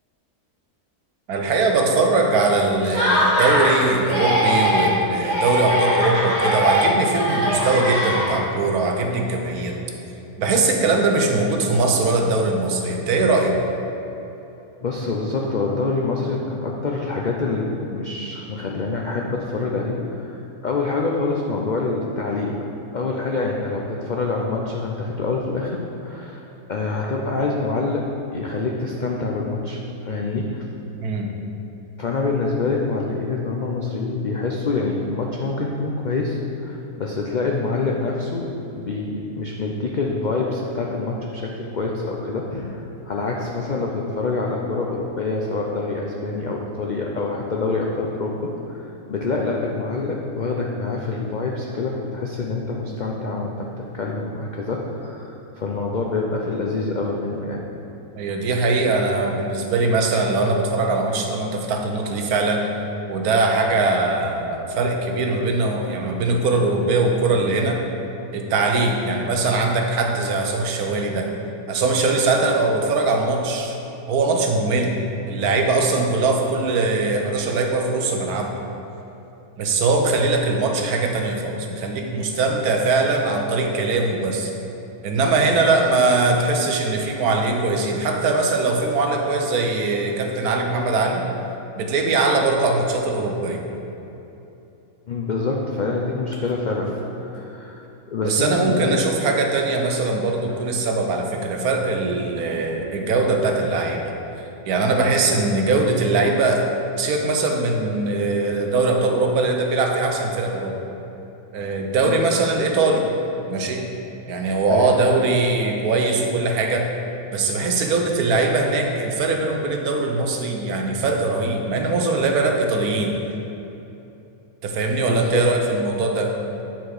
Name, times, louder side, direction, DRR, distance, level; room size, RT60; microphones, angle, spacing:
voice 1, 1.3-9.7 10.4-13.6 31.0-31.3 58.2-62.7 63.1-67.8 68.3-71.3 71.7-73.8 74.1-75.0 75.3-78.5 79.6-84.5 85.0-91.2 91.8-93.6 98.2-104.1 104.7-106.6 107.0-110.8 111.5-113.1 113.5-113.8 114.3-116.9 117.3-123.2 124.6-126.3, right 3 dB, 80° right, 2 dB, 1.3 m, -21 dB
Laughter, 2.8-3.8 4.1-4.9 5.2-8.6, equal, 60° right, 2.4 m, -21 dB
voice 2, 14.8-22.5 22.9-26.4 26.7-30.7 32.0-57.6 95.1-99.0 100.5-100.6 112.0-112.2 114.7-114.9 125.0-125.4, left 3 dB, 85° left, -1 dB, 0.4 m, -26 dB
9.1 x 4.5 x 4.7 m, 2.9 s
omnidirectional pair, 1.6 m